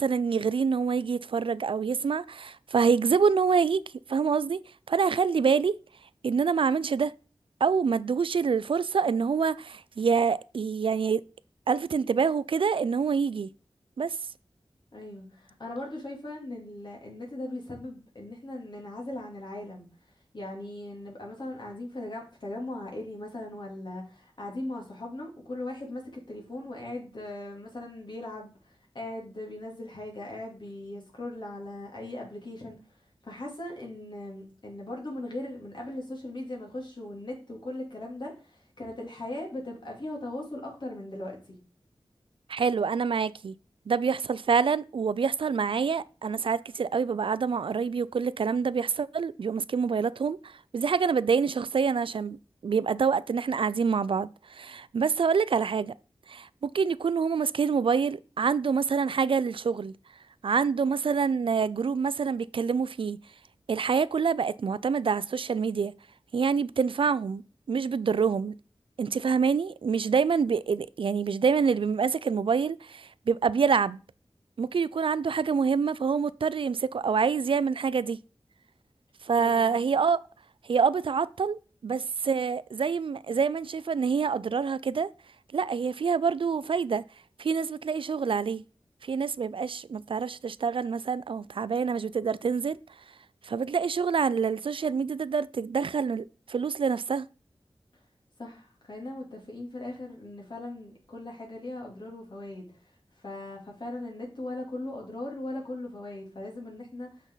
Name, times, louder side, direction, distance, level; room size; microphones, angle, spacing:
voice 1, 0.0-3.8 4.1-4.6 4.9-5.7 6.2-7.1 7.6-11.2 11.7-13.5 14.0-14.2 42.5-43.5 43.9-52.4 52.6-55.9 56.3-59.9 60.4-63.2 63.7-65.9 66.3-67.4 67.7-68.5 69.0-74.0 74.6-78.2 79.2-80.2 80.7-85.1 85.5-87.0 87.4-88.6 89.0-92.8 93.4-97.3, right 6 dB, 70° right, 0.4 m, -26 dB
voice 2, 14.9-19.9 20.3-32.8 33.2-41.6 79.4-79.9 98.4-102.7 103.2-107.1, left 1 dB, 55° left, 3.0 m, -39 dB
8.3 x 5.4 x 4.0 m
wide cardioid pair, 55°, 9 cm